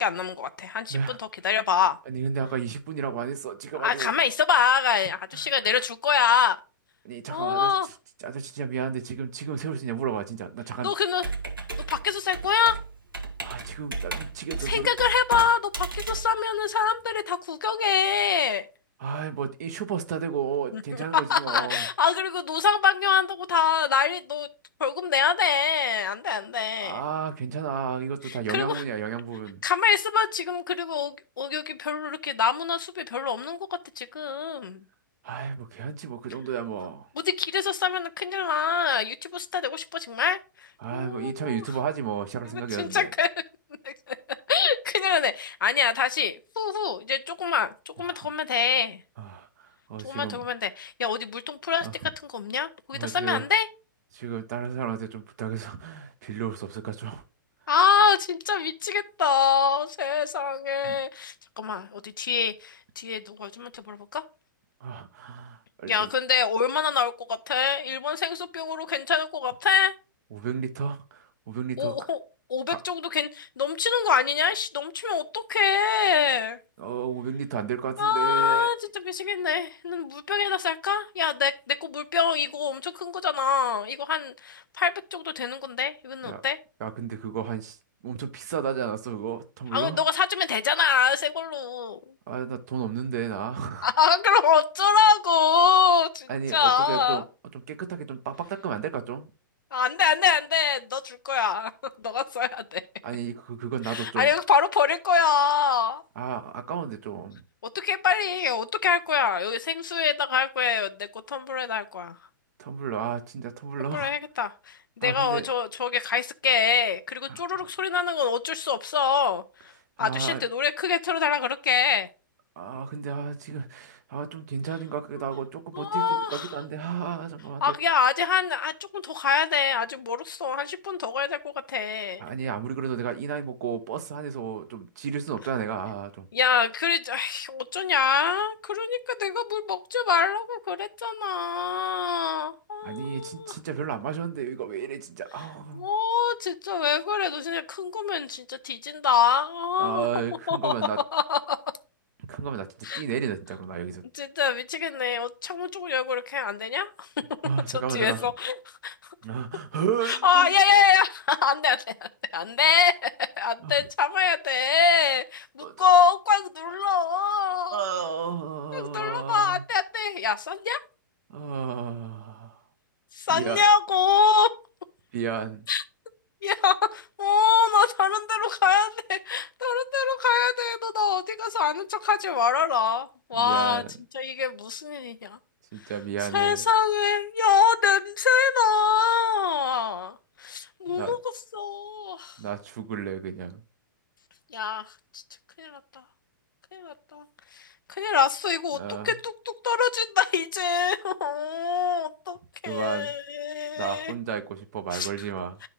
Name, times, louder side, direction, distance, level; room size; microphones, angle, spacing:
voice 1, 0.0-2.0 3.8-6.6 7.3-7.9 10.8-11.3 11.9-12.8 14.7-18.7 20.7-20.8 21.3-24.5 24.8-27.0 28.2-28.8 29.6-33.6 34.0-34.8 37.3-40.4 40.9-41.6 42.8-43.3 43.8-43.9 44.5-49.0 50.0-51.9 52.2-53.7 57.7-64.2 65.8-69.9 71.8-72.2 72.5-76.6 78.0-86.6 89.7-92.0 93.8-97.2 99.7-101.7 102.0-102.8 103.8-106.0 107.7-112.1 113.8-114.5 115.0-119.4 120.0-122.1 125.7-126.5 127.6-131.4 131.7-132.2 136.3-143.5 145.7-150.1 150.5-150.7 151.1-151.6 152.8-153.0 154.1-156.9 157.9-158.5 158.8-158.9 160.1-161.8 162.3-163.1 163.4-167.8 168.7-170.8 173.2-174.5 175.7-175.8 176.4-183.8 184.1-185.4 186.3-191.2 191.5-192.3 194.5-194.8 195.6-195.8 196.7-197.2 198.0-202.4 202.6-204.1 204.9-205.1, left 7 dB, 70° left, 0.6 m, -24 dB
voice 2, 2.1-4.1 5.3-5.8 7.0-7.9 8.2-10.9 13.4-14.9 19.0-21.9 26.8-29.6 35.2-37.1 40.8-43.1 48.1-48.3 49.2-50.5 51.8-51.9 52.9-53.5 54.1-57.2 60.8-61.0 64.8-66.1 70.3-71.9 72.7-72.8 76.8-78.7 86.2-86.4 86.8-87.8 88.0-90.0 92.3-93.9 96.3-97.2 97.7-99.3 103.0-104.3 106.2-107.4 112.6-114.1 115.0-115.5 117.3-117.6 120.0-120.4 122.6-127.7 132.2-136.3 142.8-145.9 149.8-151.0 152.3-154.0 157.4-158.3 159.2-160.5 163.6-163.8 165.6-165.7 167.7-169.6 171.3-172.6 173.3-173.6 175.1-175.7 183.3-183.9 185.7-186.6 190.9-191.1 192.4-193.6 198.7-199.2 202.7-203.1 203.8-205.6, right 7 dB, 55° right, 0.9 m, -32 dB
Computer keyboard, 11.2-17.1, right 3 dB, 90° right, 1.4 m, -34 dB
11.0 x 3.7 x 3.1 m
figure-of-eight pair, 115°, 11 cm